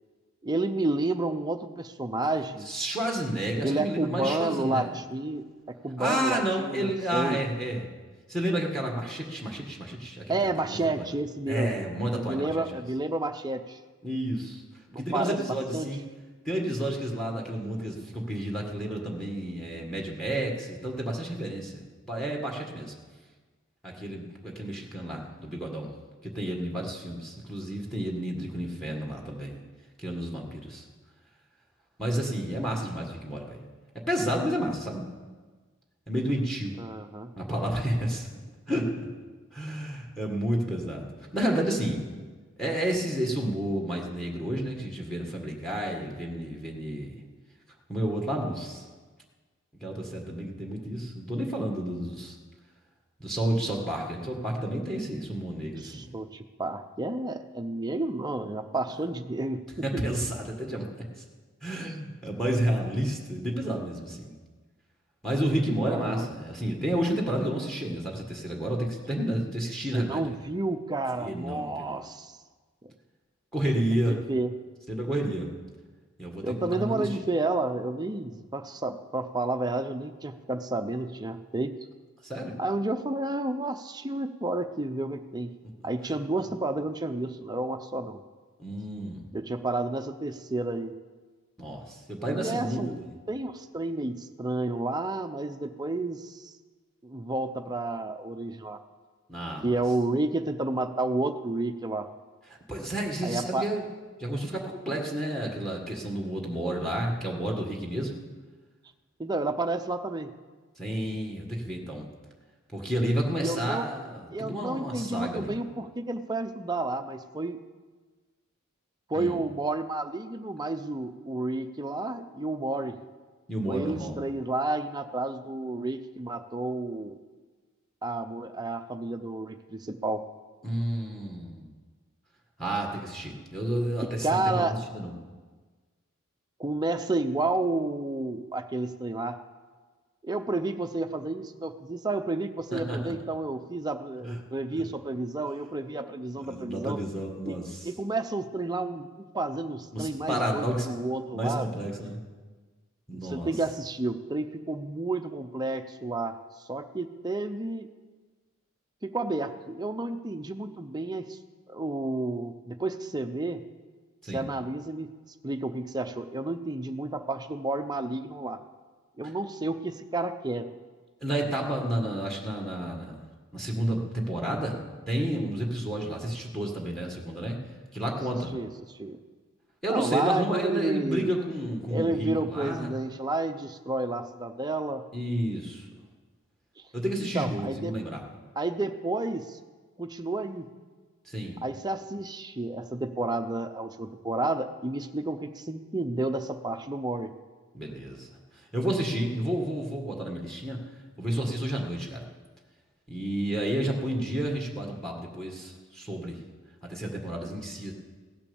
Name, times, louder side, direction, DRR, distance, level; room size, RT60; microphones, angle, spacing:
voice 1, 0.4-2.7 3.6-7.4 10.3-11.7 12.2-13.8 14.9-15.4 15.7-15.9 36.8-37.3 55.8-59.6 59.9-60.0 65.8-66.3 69.9-72.4 72.8-72.9 73.9-74.5 76.4-81.7 82.6-85.5 85.8-88.2 89.3-90.9 92.3-93.0 93.3-96.5 97.0-98.8 99.6-102.1 103.2-103.7 109.2-110.3 113.4-113.9 114.3-117.6 119.1-122.9 123.7-127.2 128.0-130.2 134.2-134.7 136.6-139.4 140.2-147.0 147.5-151.7 153.1-156.4 156.7-157.9 159.0-161.4 161.7-163.6 164.3-165.1 165.4-168.6 169.2-170.7 178.5-178.7 179.0-179.2 179.9-181.3 181.9-185.0 187.3-187.9 188.6-189.6 190.0-190.7 191.6-197.3, right 2 dB, 20° right, 7 dB, 0.7 m, -31 dB
voice 2, 2.6-4.9 6.0-7.9 8.3-11.1 11.5-12.8 14.0-14.6 15.0-16.0 16.4-22.9 23.8-25.9 26.2-29.6 30.0-30.9 32.0-33.6 34.1-35.0 36.1-36.7 37.3-38.4 38.7-39.1 39.5-41.1 41.3-42.0 42.6-47.2 47.9-48.9 49.8-52.4 53.2-56.1 59.8-61.2 61.6-64.3 65.2-70.3 71.2-72.0 73.5-74.2 74.9-75.5 76.2-77.1 82.2-82.5 86.0-86.1 88.6-89.3 91.6-93.0 99.3-99.7 102.7-103.8 104.2-108.1 110.8-112.0 112.7-115.5 119.1-119.4 123.5-124.2 130.6-131.7 132.6-135.1 142.7-143.1 144.2-144.4 146.4-147.9 149.9-150.9 151.3-152.2 153.1-153.5 164.2-164.5 171.2-173.2 173.5-174.8 175.1-177.6 177.9-178.5 179.8-182.9 185.1-185.9 186.9-188.2 191.2-191.6 197.7-200.8 201.2-202.3 203.1-206.4 206.8-207.9, right 1 dB, ahead, 0 dB, 1.7 m, -31 dB
16.5 x 10.5 x 7.1 m, 1.4 s
head